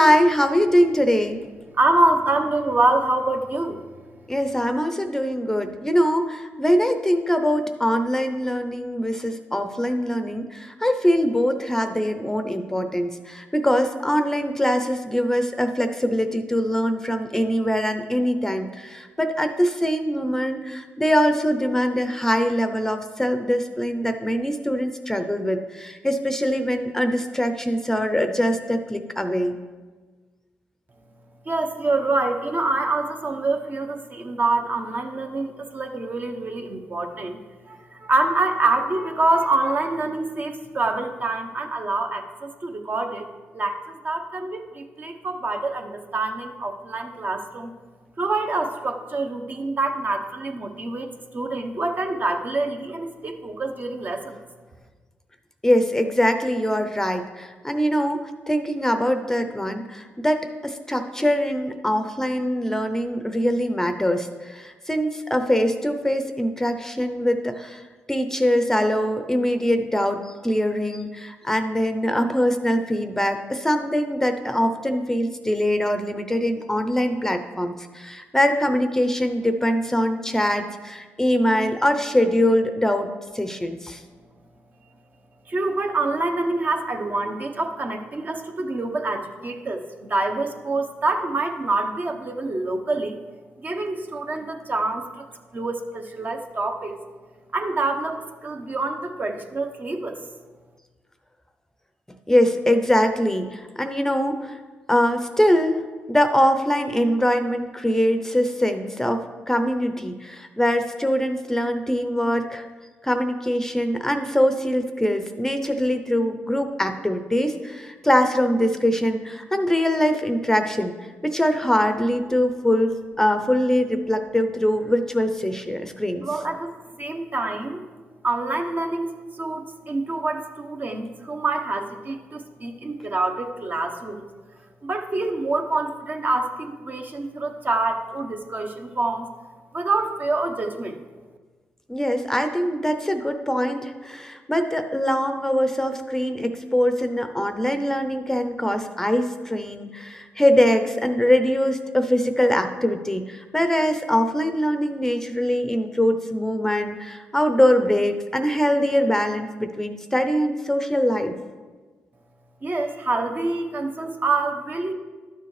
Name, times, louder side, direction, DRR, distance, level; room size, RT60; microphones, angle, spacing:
voice 1, 0.0-1.4 4.3-29.5 55.6-67.8 68.1-84.0 102.3-104.6 104.9-105.8 106.1-112.6 113.0-120.9 121.2-126.4 141.9-161.3, equal, 10° left, 7 dB, 0.6 m, -23 dB
voice 2, 1.7-3.8 31.4-37.4 37.7-43.3 43.5-47.7 48.2-54.4 85.5-93.2 93.6-95.3 95.5-96.9 97.5-100.2 126.2-127.8 128.2-134.3 134.8-139.3 139.7-141.0 162.6-164.9, right 2 dB, 40° right, 5 dB, 1.0 m, -26 dB
12.0 x 6.7 x 3.3 m, 1.4 s
cardioid pair, 65°, 5 cm